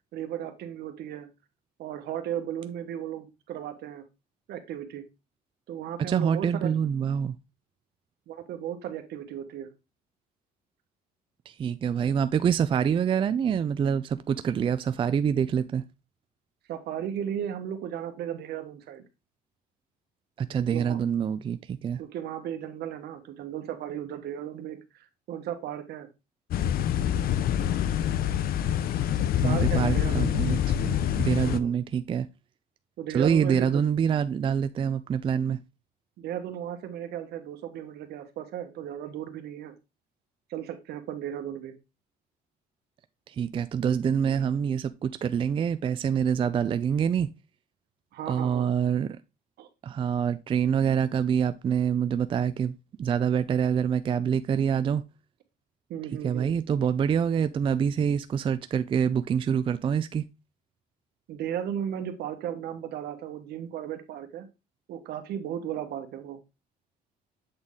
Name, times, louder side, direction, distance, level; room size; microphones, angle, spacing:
voice 1, 0.1-1.3 1.8-4.0 4.5-5.0 5.7-6.7 8.3-9.7 16.7-19.0 20.6-21.0 22.0-24.8 25.3-26.1 29.4-30.4 31.4-31.7 33.0-33.8 36.2-39.7 40.5-41.7 48.1-48.7 49.6-49.7 55.9-56.5 61.3-64.5 64.9-66.4, right 10 dB, 75° right, 1.2 m, -35 dB
voice 2, 6.0-7.4 11.5-15.8 20.4-22.0 29.4-32.3 33.1-35.6 43.3-47.3 48.3-49.2 49.8-55.0 56.1-60.2, right 7 dB, 30° right, 0.3 m, -26 dB
sound 1, 26.5-31.6, left 10 dB, 60° left, 0.6 m, -26 dB
7.9 x 4.0 x 3.6 m
cardioid pair, 110°, 17 cm